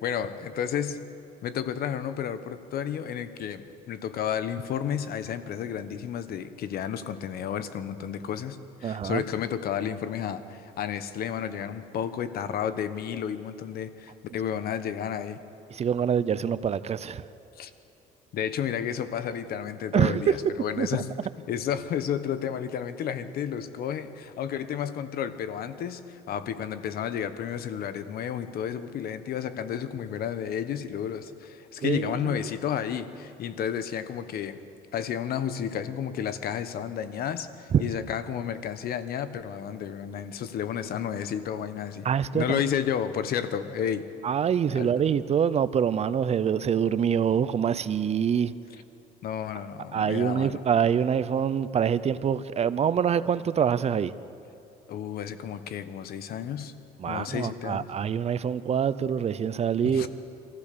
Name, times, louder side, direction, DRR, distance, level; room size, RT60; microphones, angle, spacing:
voice 1, 0.0-1.0 1.4-15.4 17.6-17.7 18.3-21.1 21.5-34.6 34.9-42.0 42.3-44.1 44.7-44.9 49.2-50.6 54.9-56.7 57.1-57.9 59.9-60.1, left 9 dB, 65° left, 11 dB, 1.2 m, -32 dB
voice 2, 8.8-9.2 15.7-17.2 19.9-20.3 20.8-21.0 31.8-32.4 37.7-37.8 42.0-42.6 44.2-48.5 49.9-54.1 57.0-60.1, right 8 dB, 40° right, 16 dB, 0.6 m, -25 dB
26.0 x 15.5 x 6.8 m, 2.8 s
cardioid pair, 110°, 17 cm